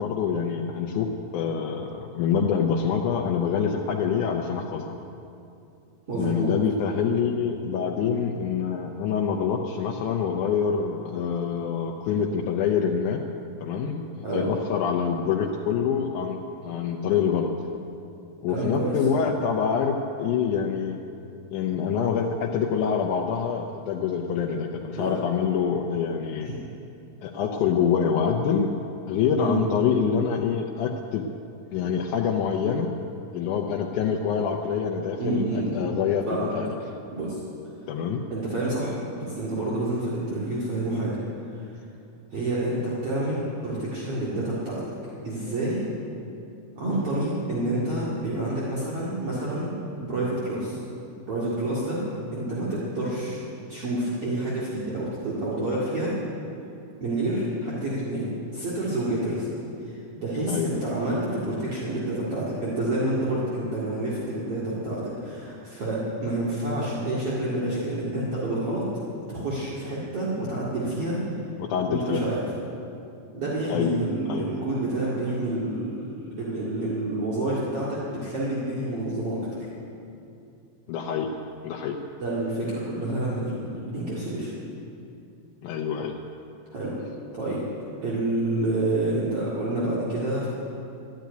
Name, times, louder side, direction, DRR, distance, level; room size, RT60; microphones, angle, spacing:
voice 1, 0.0-5.0 6.2-13.2 13.6-16.4 16.6-17.5 18.4-21.0 21.5-26.5 27.2-28.7 29.1-31.2 31.7-32.9 33.3-35.4 35.7-36.7 37.9-38.2 60.5-60.7 71.6-72.3 73.7-73.9 74.3-74.5 80.9-81.3 81.6-82.0 85.6-86.1, left 7 dB, 75° left, 0 dB, 2.2 m, -26 dB
voice 2, 6.1-6.5 14.2-14.5 18.5-19.0 24.9-25.1 26.4-26.6 29.4-29.6 35.2-35.8 36.3-36.5 37.1-37.4 38.3-41.2 42.3-44.8 45.2-45.8 46.7-49.7 50.0-50.8 51.3-52.0 52.3-53.4 53.7-56.2 57.0-59.5 59.8-68.8 69.3-71.2 71.8-72.5 73.3-76.0 76.4-79.4 82.2-84.5 86.7-87.0 87.3-87.6 88.0-90.5, right 1 dB, 50° right, -8 dB, 3.0 m, -28 dB
13.5 x 10.5 x 9.4 m, 2.6 s
omnidirectional pair, 3.8 m